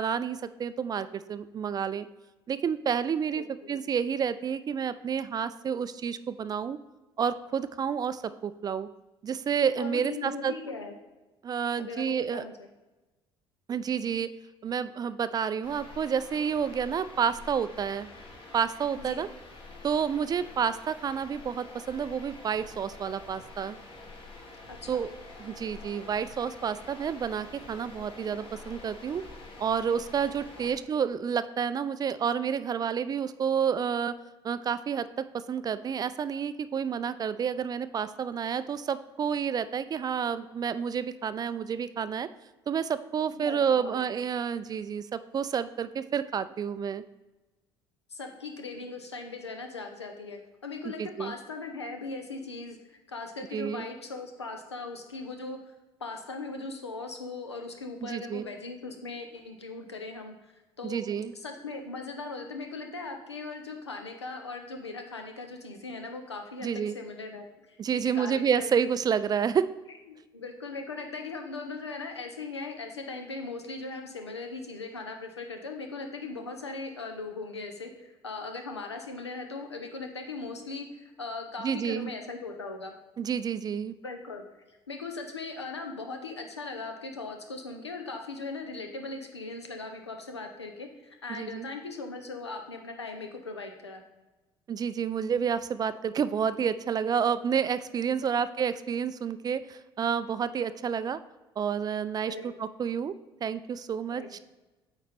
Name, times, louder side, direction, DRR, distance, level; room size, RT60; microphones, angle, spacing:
voice 1, 0.0-2.1 2.5-6.8 7.2-8.9 9.2-10.5 11.4-12.4 13.7-14.3 14.6-18.1 18.5-19.3 19.8-23.8 24.9-25.1 25.4-29.2 29.6-34.1 34.4-42.3 42.7-47.0 51.0-51.3 53.5-53.8 58.0-58.5 60.8-61.3 66.6-67.0 67.8-69.7 81.6-82.1 83.2-83.9 91.3-91.7 94.7-101.2 101.6-103.1 103.4-104.4, right 7 dB, 30° right, 13 dB, 0.3 m, -29 dB
voice 2, 3.3-3.8 9.8-10.9 11.8-12.5 19.0-19.2 24.7-25.0 30.6-30.7 43.3-44.1 48.1-55.6 56.0-61.1 61.3-68.7 70.3-82.9 84.0-84.4 84.9-94.0 102.2-102.5 104.1-104.3, left 3 dB, 90° left, 5 dB, 0.6 m, -39 dB
sound 1, 15.6-30.8, left 3 dB, 40° left, 1.4 m, -47 dB
8.5 x 4.0 x 3.3 m, 1.1 s
figure-of-eight pair, 55°, 14 cm